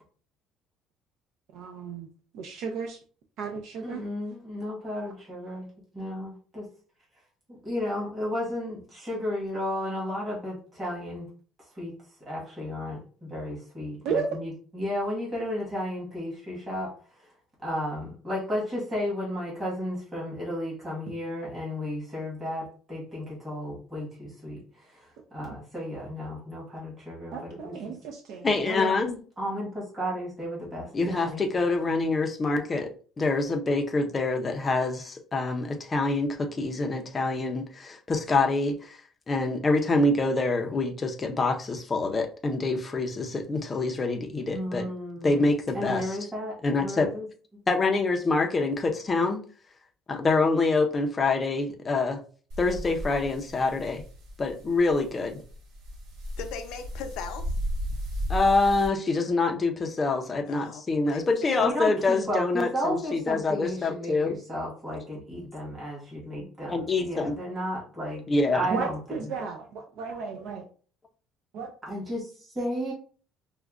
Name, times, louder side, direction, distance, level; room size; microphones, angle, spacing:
voice 1, 1.5-2.1 2.3-3.0 3.4-4.0 14.0-14.3 27.3-28.8 68.7-70.7 71.5-71.7, right 5 dB, 55° right, 0.5 m, -34 dB
voice 2, 3.8-5.7 5.9-6.7 7.6-11.3 11.7-11.9 12.2-16.9 17.6-25.1 25.3-27.7 28.7-29.0 29.4-31.4 44.5-45.4 45.7-47.3 61.6-68.3 68.5-69.2 71.9-72.9, equal, 15° right, 1.3 m, -33 dB
voice 3, 28.4-29.2 30.9-32.9 33.2-39.0 39.3-44.9 45.2-46.1 46.6-47.1 47.7-49.4 50.1-52.2 52.6-54.0 54.4-55.4 58.3-64.4 66.7-67.4 68.3-68.7, left 3 dB, 15° left, 0.4 m, -26 dB
sound 1, 52.5-58.9, equal, 90° right, 1.2 m, -35 dB
voice 4, 56.4-57.5 60.5-61.8, left 6 dB, 70° left, 0.5 m, -39 dB
4.7 x 2.1 x 2.4 m
cardioid pair, 175°, 0 cm